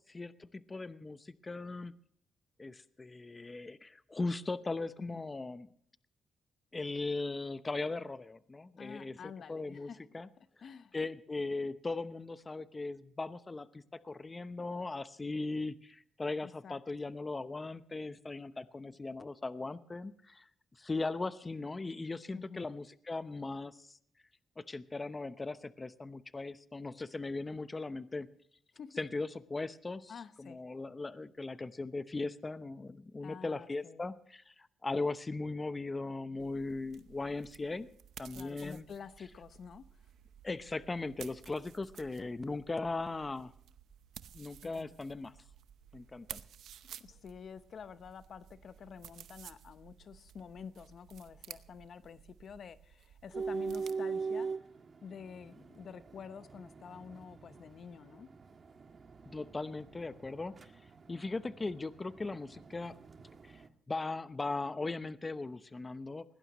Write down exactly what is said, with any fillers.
cierto tipo de música, este, justo tal vez como el caballo de rodeo, ¿no? Ah, E ese tipo ándale. de música que que todo mundo sabe que es vamos a la pista corriendo, así traiga zapato y Exacto. ya no lo aguantes, traigan tacones y ya no los aguanten. Sí, algo así, ¿no? Y y yo siento que la Ujú. música más ochentera, noventera se presta mucho a esto. No sé, se me viene mucho a la mente Sentidos Opuestos, Ah, sí. como la la que la canción de Fiesta, ¿no? Únete a la Ah, sí. fiesta, algo así muy movido, muy Y-M-C-A Claro, como también. clásicos, ¿no? Exactamente, los clásicos que nunca nunca están de más, me encantan. Sí, es que la verdad, aparte, creo que remontan a a muchos momentos, ¿no? Como decías también al principio, de eso también nostalgia de de recuerdos cuando estaba uno, pues, de niño, ¿no? Totalmente de acuerdo. Y fíjate que yo creo que la música va va obviamente evolucionando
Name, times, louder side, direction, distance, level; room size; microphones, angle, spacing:
voice 1, 0.1-1.9 2.6-5.7 6.7-9.2 9.5-10.3 10.9-20.5 20.8-24.0 24.6-28.3 29.0-30.1 30.4-37.9 38.2-38.8 40.4-43.5 44.3-45.3 45.9-46.4 59.3-60.7 61.1-62.9 63.4-63.6 63.9-66.2, left 3 dB, 25° left, 0.8 m, -38 dB
voice 2, 5.0-5.3 8.8-10.0 10.6-11.0 16.4-16.8 22.3-22.7 28.7-29.0 30.1-30.6 33.2-34.1 38.3-39.9 44.6-44.9 46.8-54.7 55.0-58.3, left 6 dB, 60° left, 0.9 m, -49 dB
sound 1, 36.4-53.9, right 10 dB, 80° right, 0.8 m, -54 dB
sound 2, 53.3-63.7, right 5 dB, 45° right, 1.7 m, -43 dB
21.0 x 18.0 x 3.1 m
cardioid pair, 80°, 0 cm